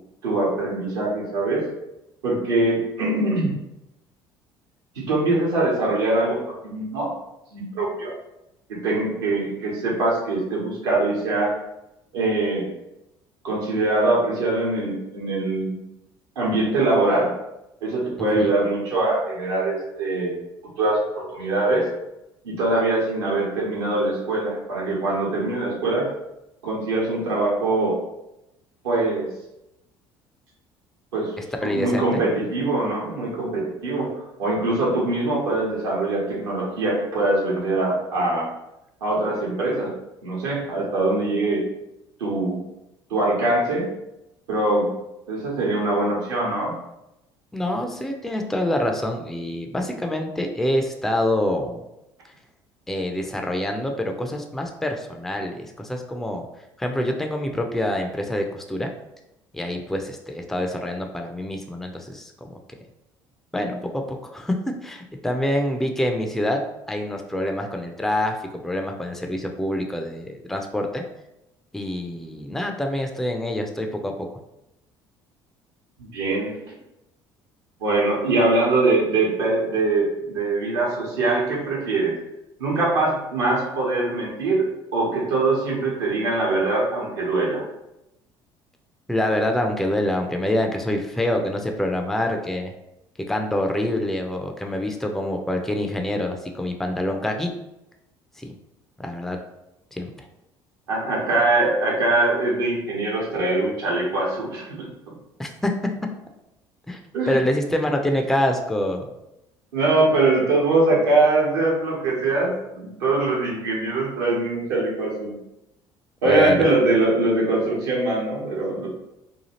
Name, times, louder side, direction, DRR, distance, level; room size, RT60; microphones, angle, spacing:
voice 1, 0.2-1.6 2.2-3.5 4.9-7.1 7.5-8.1 8.7-11.5 12.1-12.7 13.4-15.8 16.4-17.3 17.8-20.4 20.8-21.8 22.4-26.1 26.6-27.9 28.8-29.2 31.1-31.3 31.6-34.1 34.4-38.5 39.0-39.9 40.2-41.6 42.2-42.6 43.1-43.9 44.5-44.9 45.3-46.7 76.0-76.7 77.8-82.1 82.6-87.6 100.9-104.9 107.1-107.3 109.7-115.3 116.2-118.9, right 2 dB, 80° right, -4 dB, 1.0 m, -22 dB
voice 2, 31.6-32.2 47.5-51.8 52.9-56.5 56.8-58.9 59.5-62.3 63.5-64.6 64.8-66.6 66.9-68.4 68.6-71.0 71.7-74.3 89.1-92.7 93.3-97.5 98.4-98.5 99.0-99.4 99.9-100.3 105.4-105.7 106.9-107.0 107.3-109.0 116.2-116.7, left 1 dB, 5° left, 3 dB, 0.4 m, -26 dB
2.8 x 2.4 x 2.9 m, 0.89 s
hypercardioid pair, 55°, 13 cm